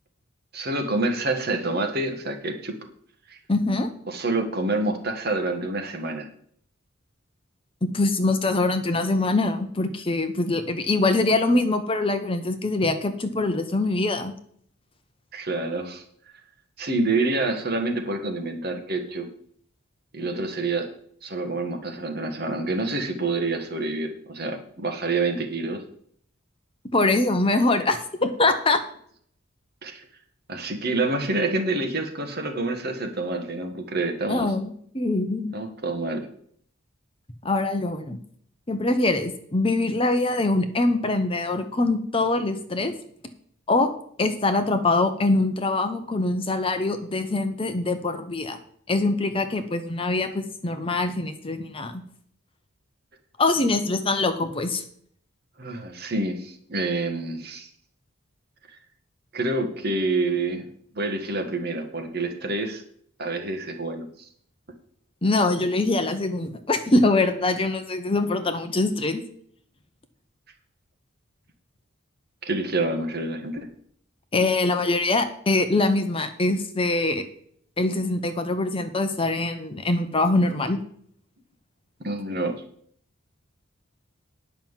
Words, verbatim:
¿Solo comer salsa de tomate, o sea, ketchup? Ujú. ¿O solo comer mostaza durante una semana? Pues mostaza durante una semana, porque pues, l- igual sería lo mismo, pero la diferencia es que sería ketchup por el resto de mi vida. Claro. Sí, debería solamente poder condimentar ketchup. Y lo otro sería solo comer mostaza durante una semana. Aunque no sé si podría sobrevivir. O sea, bajaría veinte kilos. Por eso, mejor. Así que la mayoría de la gente eligió con solo comer salsa de tomate, ¿no? ¿Puedo creer? Estamos, Oh, sí. estamos todo mal. Ahora yo, bueno, ¿qué prefieres? ¿Vivir la vida de un emprendedor con todo el estrés o estar atrapado en un trabajo con un salario decente de por vida? Eso implica que pues una vida pues normal, sin estrés ni nada. O sin estrés tan loco, pues. Ah, sí. em, creo que voy a elegir la primera, porque el estrés a veces es bueno. No, yo le dije a la segunda. La verdad, yo no sé si soportar mucho estrés. ¿Qué eligieron la mayoría de la gente? Eh, la mayoría, eh, la misma, este, el sesenta y cuatro por ciento de estar en, en un trabajo normal. No.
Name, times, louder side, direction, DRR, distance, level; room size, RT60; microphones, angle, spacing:
voice 1, 0.5-2.8 3.3-3.4 4.1-6.3 15.3-16.0 16.8-19.3 20.1-20.9 21.2-25.8 29.8-30.0 30.5-34.5 35.5-36.3 55.6-57.7 59.3-60.7 60.9-62.8 63.2-64.3 72.4-73.7 82.0-82.6, right 2 dB, 50° right, 4 dB, 1.6 m, -27 dB
voice 2, 3.5-3.9 7.8-14.3 26.9-28.8 34.3-35.6 37.4-38.2 38.7-42.9 43.7-43.9 44.2-48.6 48.9-52.0 53.4-54.8 65.2-69.2 74.3-77.2 77.8-80.8, left 2 dB, 25° left, 8 dB, 0.8 m, -23 dB
9.7 x 5.9 x 7.3 m, 0.62 s
head